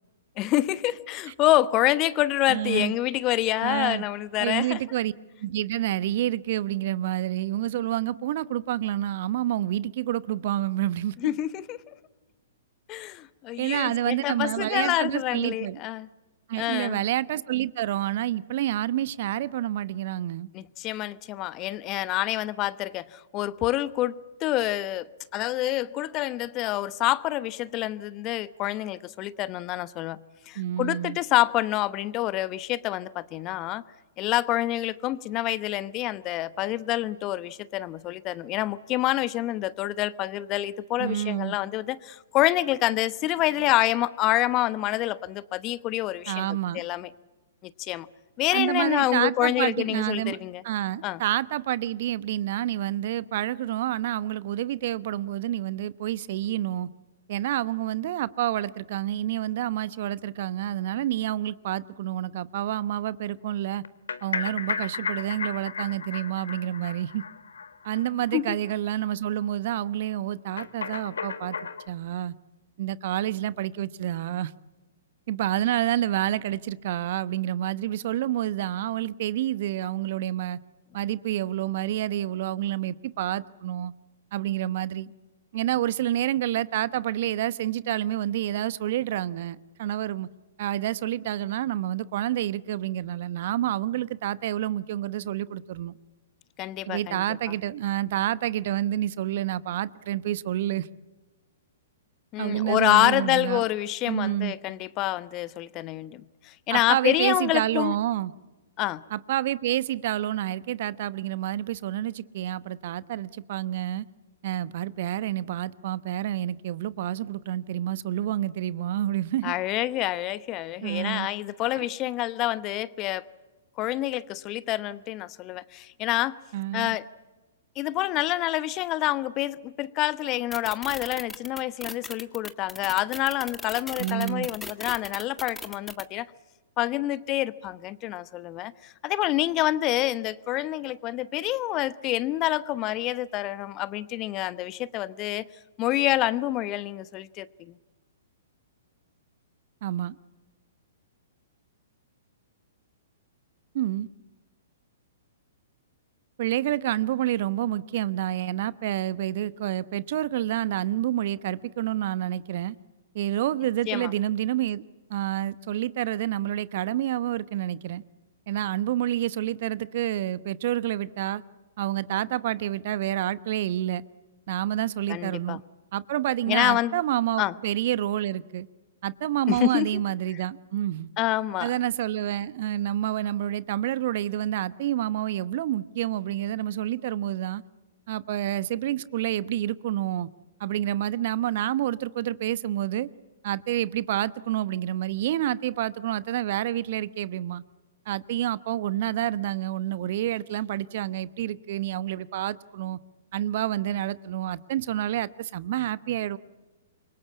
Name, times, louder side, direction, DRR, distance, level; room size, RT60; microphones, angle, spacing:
voice 1, 0.4-4.8 11.2-12.0 12.9-16.1 16.6-17.0 20.5-25.1 25.3-30.2 30.5-33.8 34.2-46.5 46.7-47.1 47.6-48.1 48.4-50.6 51.0-51.2 68.3-68.6 96.6-97.2 102.3-107.9 108.8-109.0 119.4-123.2 123.8-126.3 126.7-127.0 127.8-136.3 136.8-145.4 145.8-147.7 163.9-164.1 175.1-175.6 176.5-177.0 177.4-177.5 179.5-179.9 181.2-181.7, left 16 dB, 30° left, 17 dB, 0.9 m, -27 dB
voice 2, 2.5-2.9 3.6-4.0 4.4-5.1 5.4-11.2 13.6-15.8 16.5-20.5 30.5-31.2 41.0-41.6 46.3-46.8 48.5-50.4 50.6-56.9 57.3-63.8 64.2-67.3 67.8-71.6 71.9-72.3 72.8-74.5 75.3-80.6 80.9-83.9 84.3-85.1 85.5-90.3 90.6-96.0 96.9-100.9 102.4-103.6 104.1-104.5 106.7-108.3 109.1-114.0 114.4-119.5 120.8-121.3 121.8-121.9 126.5-127.0 134.0-134.5 149.8-150.2 153.7-154.1 156.4-162.8 163.1-164.8 165.1-168.0 168.5-171.4 171.8-174.0 174.5-175.6 175.9-178.7 179.0-181.1 181.6-187.6 188.1-190.3 190.6-193.1 193.4-197.6 198.1-203.0 203.3-206.4, right 13 dB, 50° right, 18 dB, 0.9 m, -28 dB
sound 1, 63.8-68.4 68.6-68.8 69.0-69.1 69.4-69.5 70.6-71.9, left 5 dB, 70° left, 1.6 m, -34 dB
sound 2, 130.5-136.0, left 3 dB, 10° left, 1.8 m, -37 dB
28.5 x 24.5 x 8.5 m, 1.2 s
figure-of-eight pair, 115°, 0 cm